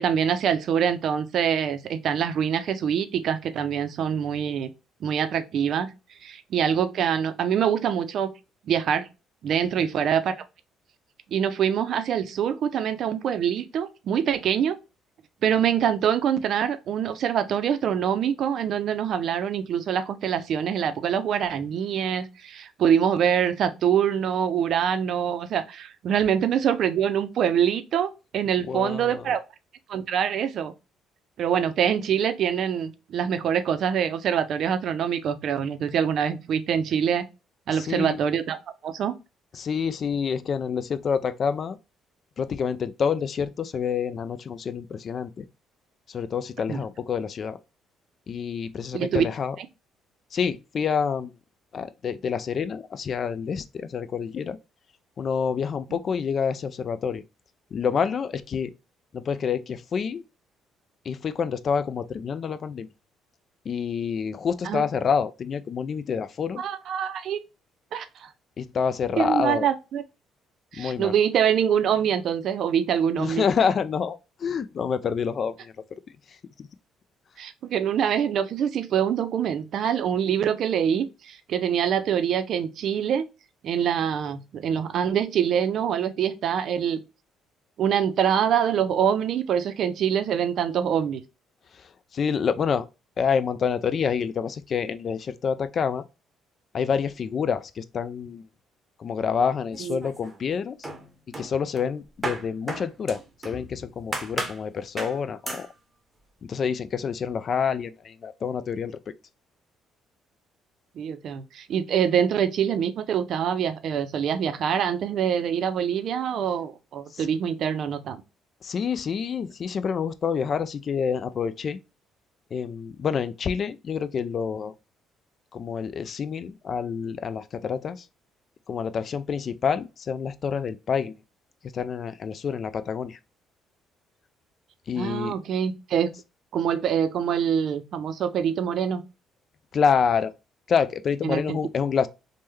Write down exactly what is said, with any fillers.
también hacia el sur entonces están las ruinas jesuíticas que también son muy, muy atractivas. Y algo que a, no, a mí me gusta mucho viajar dentro y fuera de Paraguay. Y nos fuimos hacia el sur justamente a un pueblito muy pequeño, pero me encantó encontrar un observatorio astronómico en donde nos hablaron incluso las constelaciones de la época de los guaraníes. Pudimos ver Saturno, Urano, o sea, realmente me sorprendió en un pueblito en el fondo de Wow. Paraguay encontrar eso. Pero bueno, ustedes en Chile tienen las mejores cosas de observatorios astronómicos, creo. No sé si alguna vez fuiste en Chile al Sí, observatorio tan famoso. sí, sí, es que en el desierto de Atacama, prácticamente en todo el desierto se ve en la noche un cielo impresionante, sobre todo si te alejas un poco de la ciudad. Y ¿Y precisamente estuviste alejado, ahí? sí, fui a, a- de, de La Serena hacia el este, hacia la cordillera. Uno viaja un poco y llega a ese observatorio. Lo malo es que no puedes creer que fui y fui cuando estaba como terminando la pandemia. Y justo estaba Ah, cerrado, tenía como un límite de aforo ¡ay! y estaba ¡Qué cerrado, mala suerte! muy No mal. pudiste ver ningún ovni entonces, o viste algún ovni. No, no me perdí los ovnis, los perdí. Porque en una vez, no sé si fue un documental o un libro que leí, que tenía la teoría que en Chile, en la, en los Andes chilenos o algo así, está el, una entrada de los ovnis, por eso es que en Chile se ven tantos ovnis. Sí, lo- bueno, hay un montón de teorías y lo que pasa es que en el desierto de Atacama hay varias figuras que están como grabadas en el Sí. suelo con piedras y que solo se ven desde mucha altura. Se ven que son como figuras como de personas. o- Entonces dicen que eso lo hicieron los aliens. Hay una- toda una teoría al respecto. Sí, o sea, ¿y eh, dentro de Chile mismo te gustaba via- eh, solías viajar antes de, de ir a Bolivia o, o S- turismo interno no tanto? Sí, sí, sí, siempre me ha gustado viajar, así que aproveché. Em, bueno, en Chile yo creo que lo, como el, el símil al- a las cataratas, como la atracción principal son las Torres del Paine, que están en, el en el sur, en la Patagonia. Ah, Y ok, que es como el, pe- eh, como el famoso Perito Moreno claro, claro, que Perito en Moreno es un, Argentina. es un glaciar,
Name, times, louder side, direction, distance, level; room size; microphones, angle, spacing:
voice 1, 0.0-4.7 5.0-5.9 6.2-8.3 8.7-9.1 9.4-10.4 11.3-14.8 15.4-29.4 29.9-30.7 31.4-37.3 37.7-38.6 38.8-39.1 46.7-46.8 48.9-49.2 64.6-64.8 66.6-67.4 67.9-68.3 69.2-70.0 70.7-73.5 77.4-83.2 83.6-87.0 87.8-91.2 99.8-100.0 111.0-118.2 135.0-136.1 136.5-139.0 141.2-141.6, right 8 dB, 65° right, 0.5 m, -25 dB
voice 2, 28.7-29.4 37.7-38.2 39.5-41.8 42.4-45.4 46.1-47.6 48.3-49.6 50.3-51.3 51.7-54.6 55.2-57.2 57.7-58.7 59.1-60.2 61.1-62.9 63.7-66.6 68.6-69.7 70.8-71.1 73.2-75.7 76.6-76.7 92.1-92.9 93.2-96.0 96.7-98.4 99.0-100.9 101.4-105.7 106.4-109.0 117.1-117.3 118.6-121.8 122.5-124.7 125.5-128.1 128.7-131.1 131.7-133.2 134.9-135.3 139.7-140.3 140.7-142.1, left 6 dB, 50° left, 0.3 m, -27 dB
sound 1, 99.7-100.5 100.8-103.6 104.1-104.6 105.0-105.2 105.5-105.7, right 2 dB, 20° right, 0.8 m, -34 dB
3.4 x 2.1 x 3.0 m
cardioid pair, 85°, 0 cm